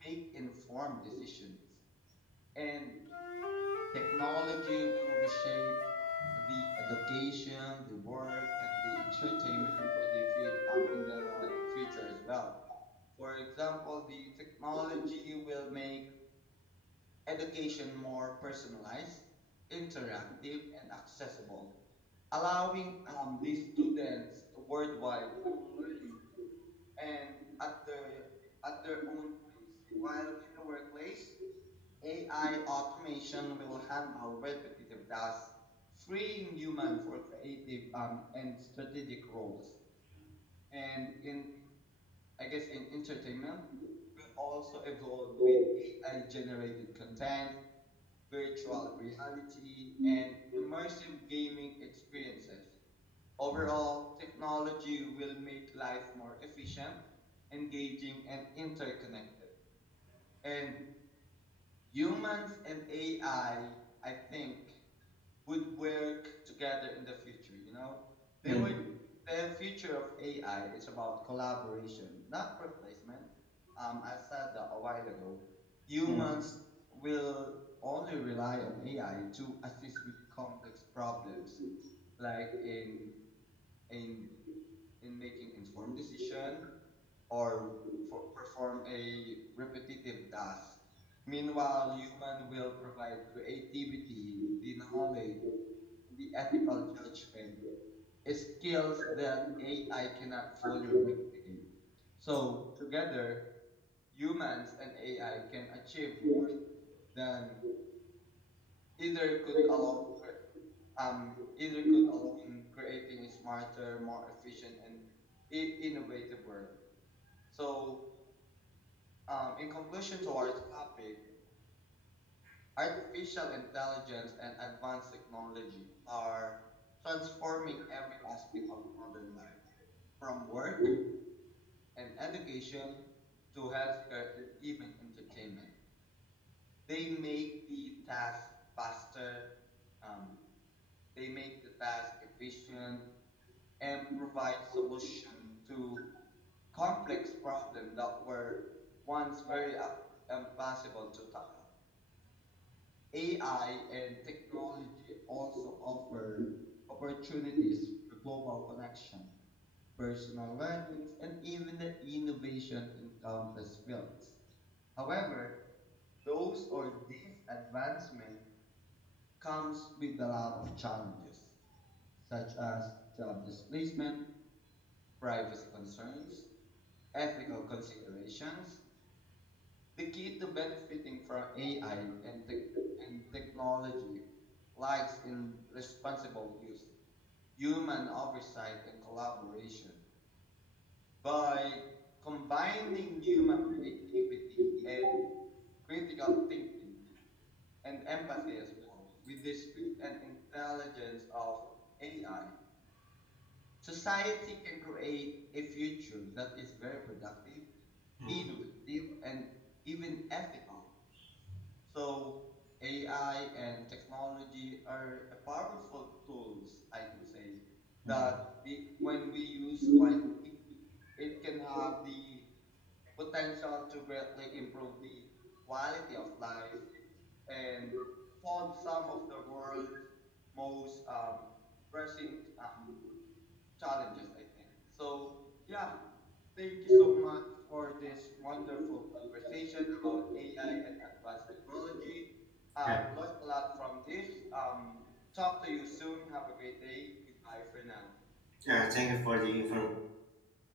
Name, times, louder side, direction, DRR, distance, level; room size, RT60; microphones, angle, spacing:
voice 1, 0.0-1.6 2.6-2.9 3.9-5.7 6.4-12.5 13.2-16.0 17.3-19.2 19.7-21.7 22.3-23.6 24.0-26.2 27.0-28.2 28.6-29.7 30.0-31.3 32.0-34.6 34.9-35.4 36.0-39.6 40.7-41.5 42.4-43.6 44.2-45.6 46.0-47.5 48.3-52.6 53.4-57.0 57.5-59.5 60.4-60.8 61.9-63.7 64.0-64.8 65.5-68.0 68.4-68.7 69.3-73.2 73.8-75.4 75.9-76.5 76.9-77.5 77.8-81.6 82.2-83.1 83.9-84.3 85.0-86.7 87.3-87.7 88.1-90.7 91.3-95.4 96.1-96.8 97.1-97.6 98.3-101.1 101.5-101.6 102.2-103.4 104.1-106.4 107.2-107.6 109.0-110.0 110.2-110.3 111.0-115.0 115.5-116.7 117.5-118.0 119.3-121.1 122.8-126.5 127.0-128.4 129.0-129.6 130.2-130.7 132.0-133.0 133.5-135.7 136.9-138.4 138.8-139.4 140.0-140.4 141.2-141.5 141.8-142.1 142.4-143.0 143.8-146.0 146.7-147.2 147.4-148.5 149.1-149.9 150.3-151.7 153.1-156.5 157.0-157.7 158.1-159.3 160.0-164.3 165.0-165.5 166.2-168.4 169.4-171.4 172.3-172.9 173.2-174.2 175.2-176.4 177.1-178.8 180.0-182.4 183.1-184.2 184.7-186.8 187.6-190.0 191.2-191.8 192.2-193.6 193.9-194.4 194.8-195.0 195.9-196.4 196.8-197.0 197.8-201.7 202.0-202.5 203.8-205.3 205.5-207.6 208.3-209.4 209.8-210.8 211.9-212.3 212.8-217.6 218.1-218.3 218.6-218.8 219.0-220.1 221.2-222.5 223.3-225.2 225.7-226.7 227.5-227.9 228.4-229.9 230.5-231.4 231.9-232.9 233.8-234.6 235.0-235.3 235.7-235.9 236.6-237.3 237.7-241.4 241.7-242.2 242.8-245.0 245.3-247.1 247.4-248.1, left 1 dB, ahead, -4 dB, 2.0 m, -42 dB
Wind instrument woodwind instrument, 3.1-7.3 8.3-12.2, left 5 dB, 55° left, 1.2 m, -37 dB
voice 2, 81.3-81.7 82.6-82.7 85.7-86.0 94.4-94.5 94.9-95.0 97.6-97.7 100.6-101.0 106.2-106.3 107.6-107.7 109.5-109.6 111.8-112.0 128.5-128.6 130.8-130.9 144.7-144.8 182.5-182.6 192.8-192.9 193.2-193.5 193.8-194.2 194.5-194.7 194.9-195.2 196.2-196.3 208.2-208.4 211.5-211.6 218.0-218.1 219.8-220.0 227.9-228.0 233.0-233.1 236.9-237.1 238.7-238.9 239.4-239.5 240.0-240.7 241.9-242.0 242.9-243.0 246.9-247.0 248.6-249.9, equal, 75° right, -2 dB, 3.2 m, -31 dB
14.5 x 8.1 x 2.3 m, 0.99 s
head